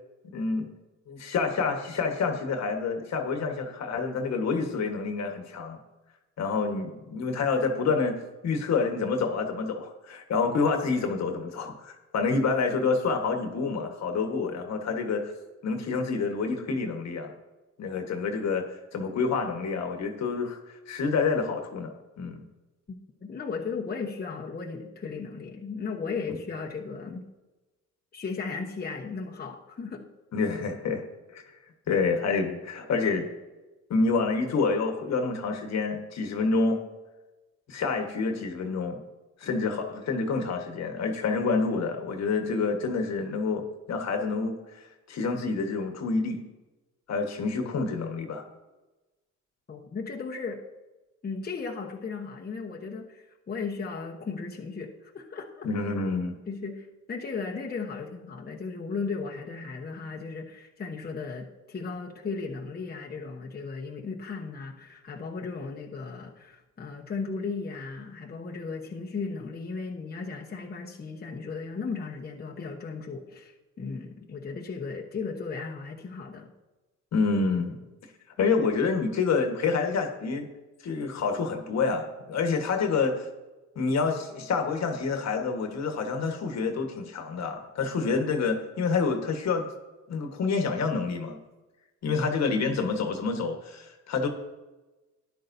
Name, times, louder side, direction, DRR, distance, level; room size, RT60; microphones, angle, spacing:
voice 1, 0.3-0.7 1.1-5.8 6.4-8.2 8.4-15.3 15.6-17.3 17.8-18.6 18.9-22.4 30.3-31.0 31.3-31.4 31.9-33.3 33.9-36.8 37.7-39.0 39.4-46.4 47.1-48.4 55.6-56.4 77.1-77.8 78.4-80.5 80.8-83.3 83.7-89.7 90.1-91.4 92.0-94.3, left 4 dB, 60° left, 4 dB, 1.5 m, -28 dB
voice 2, 23.2-27.3 28.1-30.1 49.7-50.6 51.2-55.7 56.5-76.5, left 4 dB, 30° left, -1 dB, 1.1 m, -36 dB
13.0 x 10.5 x 2.7 m, 1.1 s
cardioid pair, 90°, 30 cm